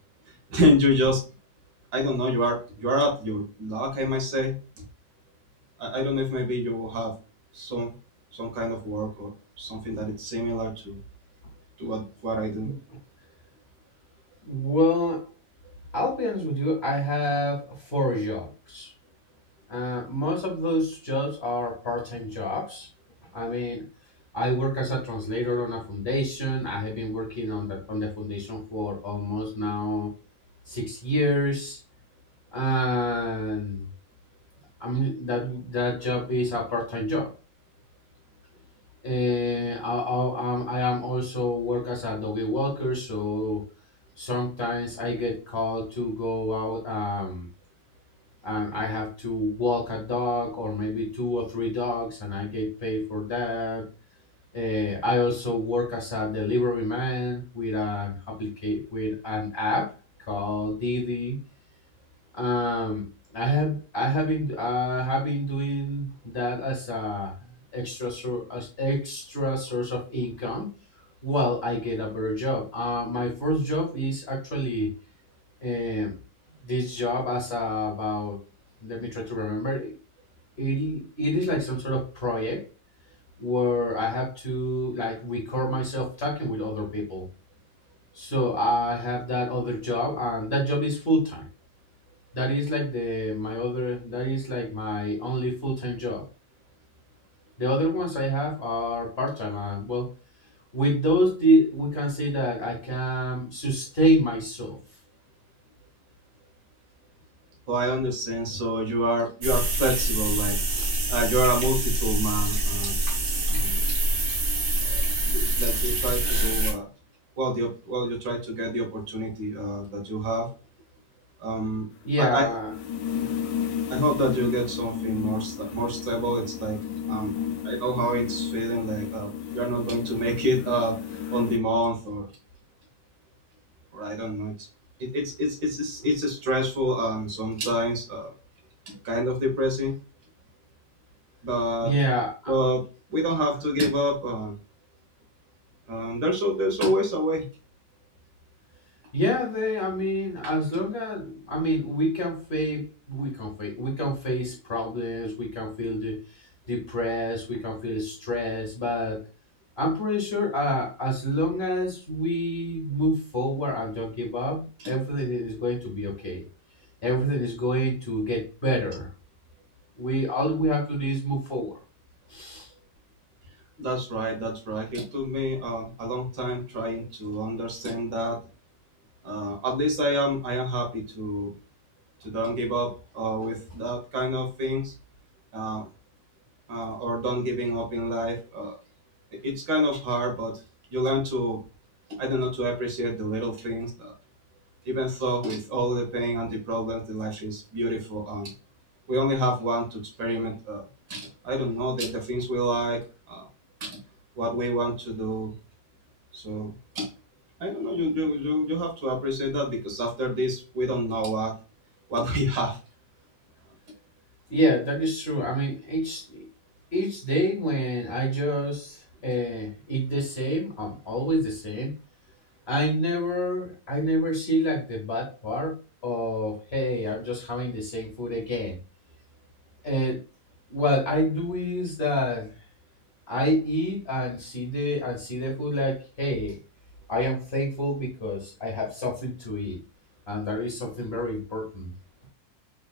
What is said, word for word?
then you just, I don't know, you are you are at your luck, I might say. I, I don't know if maybe you will have some some kind of work or something that is similar to to what what I do. Well, I'll be honest with you. I have four jobs. Uh, most of those jobs are part-time jobs. I mean, I work as a translator on a foundation. I have been working on the on the foundation for almost now six years, and I mean that that job is a part-time job. And I, I, um, I am also work as a doggy walker, so sometimes I get called to go out. Um, and I have to walk a dog or maybe two or three dogs, and I get paid for that. Uh, I also work as a delivery man with an applica- with an app called Didi. Um, I have I have been I have been doing that as a extra sor- as extra source of income while I get a better job. Uh, my first job is actually um, this job as a, about, let me try to remember, it, it is like some sort of project where I have to like record myself talking with other people. So I have that other job, and that job is full time. That is like the my other that is like my only full time job. The other ones I have are part time, and well, with those the, we can say that I can sustain myself. Oh, I understand. So you are you are flexible, like uh, you are a multi-tool man. Uh, like you try to do uh, well. The op- well, you try to get the opportunity uh, that you have. Um, I, I Yeah. I hope that you get something more sta- more stable. It's like um, I know how it's feeling. Like uh, you're not going to make it uh, on the month, or or I don't know. It's it, it's it's it's it's, it's stressful and sometimes uh, kind of depressing. But Yeah. but we don't have to give up. Uh, um, there's al- there's always a way. Yeah, they. I mean, as long as I mean, we can face, we can face, we can face problems. We can feel the depressed. We can feel stressed. But I'm pretty sure, uh, as long as we move forward and don't give up, everything is going to be okay. Everything is going to get better. We all we have to do is move forward. That's right. That's right. It took me uh, a long time trying to understand that. Uh, at least I am I am happy to to don't give up uh, with that kind of things, uh, uh, or don't giving up in life. Uh, it- it's kind of hard, but you learn to, I don't know, to appreciate the little things that even though with all the pain and the problems, the life is beautiful. And we only have one to experiment. Uh, I don't know the, the things we like, uh, what we want to do. So I don't know. You, you, you, you have to appreciate that because after this, we don't know what what we have. Yeah, that is true. I mean, each each day when I just uh, eat the same, I'm always the same. I never I never see like the bad part of, hey, I'm just having the same food again. And what I do is that I eat and see the and see the food like, hey, I am thankful because I have something to eat, and that is something very important.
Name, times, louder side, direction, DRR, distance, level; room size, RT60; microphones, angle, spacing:
voice 1, 0.5-1.2 1.9-4.6 5.8-7.1 7.5-8.0 8.3-9.3 9.6-11.0 11.8-12.7 107.7-110.6 111.1-113.2 113.5-114.0 114.8-116.9 117.4-120.5 121.4-121.9 122.2-122.5 123.9-126.8 127.1-127.4 127.6-132.3 133.9-134.5 135.0-138.3 138.9-140.0 141.4-141.9 142.5-142.8 143.1-144.6 145.9-147.5 164.8-164.9 173.8-178.4 179.2-181.5 182.2-184.9 185.5-185.9 186.7-188.8 189.4-190.5 190.9-191.6 192.1-194.1 194.9-198.5 199.1-200.8 201.1-203.0 203.3-203.5 203.8-203.9 204.4-205.5 206.3-207.1 207.6-211.5 212.1-212.8, equal, 85° right, 2 dB, 1.8 m, -27 dB
voice 2, 14.4-15.3 15.9-18.9 19.7-22.9 23.3-23.8 24.3-30.1 30.7-31.8 32.5-33.8 34.8-37.3 39.0-43.6 44.2-47.5 48.4-53.8 54.5-59.9 60.3-61.4 62.3-63.1 63.3-70.7 71.2-74.9 75.6-76.1 76.6-78.4 78.8-79.9 80.6-82.7 83.4-87.3 88.1-91.5 92.3-96.2 97.6-100.1 100.7-104.8 110.6-110.9 122.0-122.7 123.2-123.3 141.8-142.5 149.1-159.2 159.8-166.4 167.0-169.1 170.0-171.7 172.3-172.7 214.5-216.5 216.9-221.9 222.7-225.7 226.0-228.7 229.8-230.2 230.7-232.5 233.3-236.6 237.1-239.8 240.3-241.9, left 1 dB, 45° left, -1 dB, 1.0 m, -27 dB
sound 1, 109.4-116.7, right 1 dB, 60° right, 1.2 m, -25 dB
sound 2, 121.9-131.6, left 9 dB, 75° left, 1.2 m, -32 dB
3.9 x 3.4 x 2.3 m, 0.33 s
omnidirectional pair, 2.0 m